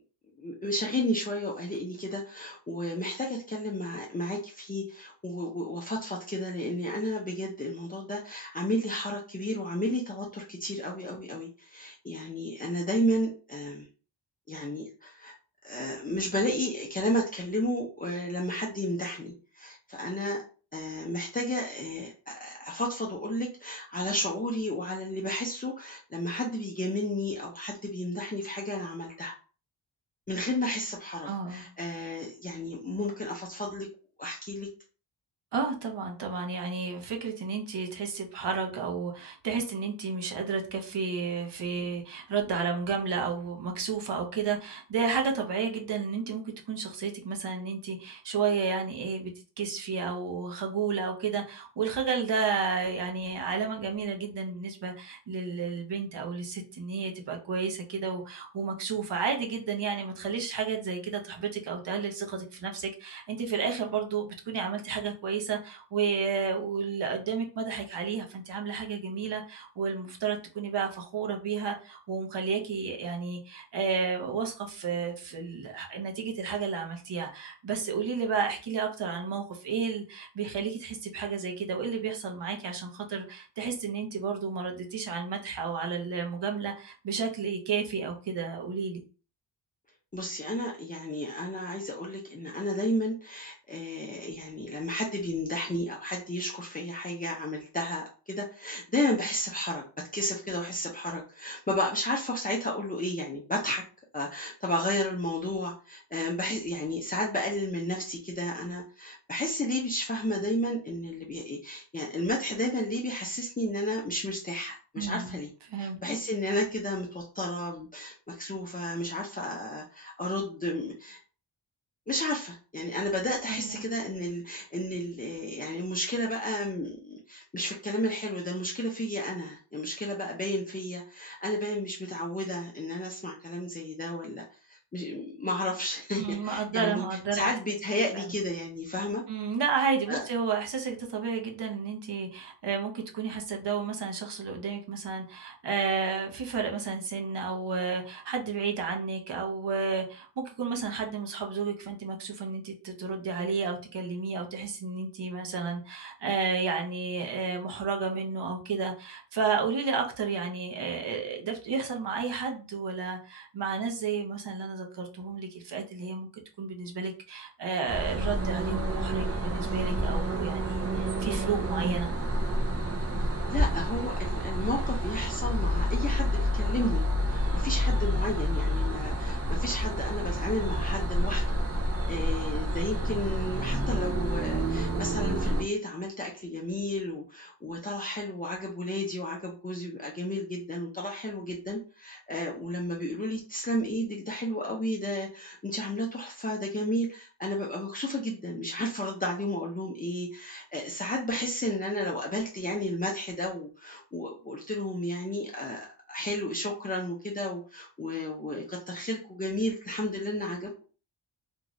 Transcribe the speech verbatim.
م شاغلني شوية وقالقني كده، ومحتاجة أتكلم مع معاكِ فيه و و وأفضفض كده، لإن أنا بجد الموضوع ده عامل لي حَرَج كبير وعامل لي توتر كتير أوي، أوي، أوي. يعني أنا دايمًا آمم يعني آآ مش بالاقي كلام أتكلمه آآ لمّا حد يمدحني، فأنا آآ محتاجة آآ أ أفضفض وأقول لِك على شعوري وعلى اللي باحسه لمّا حد بيجاملني أو حد بيمدحني في حاجة أنا عملتها. من غير ما أحس بحرج، آه. آآ يعني ممكن أفضفض لِك وأحكي لِك؟ آه طبعًا، طبعًا. يعني فكرة إن أنتِ تحسّي بحرج أو تحسّي إن أنتِ مش قادرة تكفّي في رَد على مجاملة أو مكسوفة أو كده، ده حاجة طبيعية جدًا إن أنتِ ممكن تكون شخصيتِك مثلًا إن أنتِ شوية يعني إيه، بتتكسفي أو خجولة أو كده، والخجل ده يعني علامة جميلة جدًا بالنسبة لل للبنت أو للست إن هي تبقى كويسة كده و ومكسوفة، عادي جدًا يعني ما تخلّيش حاجة زي كده تحبطِك أو تقلِّل ثقتِك في نَفْسِك. أنتِ في الآخر برضه بتكوني عملتِ حاجة كويسة و واللي قدّامِك مدحِك عليها، فأنتِ عاملة حاجة جميلة والمفترض تكوني بقى فخورة بيها ومخلّياكِ يعني آآ واثقة في في ال ح نتيجة الحاجة اللي عملتيها. بس قولي لي بقى احكي لي أكتر عن الموقف، إيه ال بيخلّيكِ تحسّي بحاجة زي كده وإيه اللي بيحصل معاكِ عشان خاطر تحسّي إن أنتِ برضه ما ردّيتيش على المدح أو على المجاملة بشكل كافي أو كده، قولي لي؟ بُصّي، أنا يعني أنا عايزة أقول لِك إن أنا دايمًا آآ يعني لمّا حد بيمدحني أو حد يشكر فيّا حاجة عملتها أو كده، دايمًا باحس بحرج، باتكسف كده واحس بحرج، بابقى مش عارفة ساعتها أقول له إيه، يعني باضحك آآ طَب أغيّر الموضوع، آآ باح يعني ساعات باقلل من نفسي كده، أنا باحس ليه مش فاهمة دايمًا إن اللي بي يعني المدح دايمًا ليه بيحسسني إن أنا مش مرتاحة، مش عارفة إمم، ليه، فهمتِك. باحس إن أنا كده متوترة، مكسوفة، مش عارفة أرُد، م مش عارفة، يعني أنا بدأت أحس فاهماكِ. كده إن ال إن ال يعني المشكلة بقى م مش في الكلام الحلو ده، المشكلة فيّا أنا، المشكلة بقى باين فيّا، أنا باين مش متعودة إن أنا أسمع كلام زي ده والّا مش ما أعرفش إمم، مقدّرة، يعني مقدّرة ساعات إحساسِك ده بيتهيأ لي فعلًا. كده يعني فاهمة؟ إمم، لأ عادي ف بُصّي، هو إحساسِك ده طبيعي جدًا إن أنتِ آآ ممكن تكوني حاسة بده ومثلًا الشخص اللي قدّامِك مثلًا آآ في فرق مثلًا سِن أو آه، حد بعيد عنِّك أو آه، ممكن يكون مثلًا حد من صحاب زوجِك، فأنتِ مكسوفة إن أنتِ ت تردّي عليه أو تكلّميه أو تحسّي إن أنتِ مثلًا آآ يعني آآ مُحرَجة منّه أو كده. فقولي لي أكتر يعني آآ ده بيحصل مع أي حد والّا مع ناس زي مثلًا اللي أنا ذكرتهم لِك، الفئات اللي هي ممكن تكون بالنسبة لِك آآ الرَد عليهم مُحرِج بالنسبة لِك أو يعني في فروق معيّنة. لأ، هو ال الموقف بيحصل مع أي حد بيكلمني، ما فيش حد معين، يعني ما ما فيش حد أنا باتعامل مع حد لوحده، آآ، ده يمكن حتى لو آه، مثلًا في البيت عملت أكل جميل و وطلع حلو وعجب ولادي وعجب جوزي بيبقى جميل جدًا وطلع حلو جدًا، آآ، ولمّا بيقولوا لي تسلم إيدِك ده حلو أوي، ده أنتِ عاملاه تحفة، ده جميل، أنا بابقى مكسوفة جدًا، مش عارفة أرد عليهم وأقول لهم إيه، آآ ساعات باحس إن أنا لو قبلت يعني المدح ده و و وقُلت لهم يعني آآ حلو شكرًا وكده و و وكتّر خيركم جميل الحمد لله إن عجبكم،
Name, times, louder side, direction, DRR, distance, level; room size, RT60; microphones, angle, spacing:
voice 1, 0.4-13.9 14.5-15.4 15.6-20.4 20.7-29.3 30.3-33.9 34.2-34.7 90.1-99.8 100.1-103.8 104.1-115.5 115.8-121.2 122.1-137.0 137.3-139.2 140.1-140.3 173.5-181.4 182.1-210.8, left 1 dB, 20° left, -2 dB, 0.6 m, -32 dB
voice 2, 31.3-31.7 35.5-89.0 115.0-115.4 115.7-116.0 123.5-123.8 136.2-137.5 138.1-138.2 139.3-166.3 166.6-172.1, right 5 dB, 65° right, 2 dB, 0.8 m, -32 dB
sound 1, 167.9-185.6, equal, 35° right, 0.6 m, -29 dB
2.6 x 2.4 x 3.0 m, 0.36 s
cardioid pair, 85°, 44 cm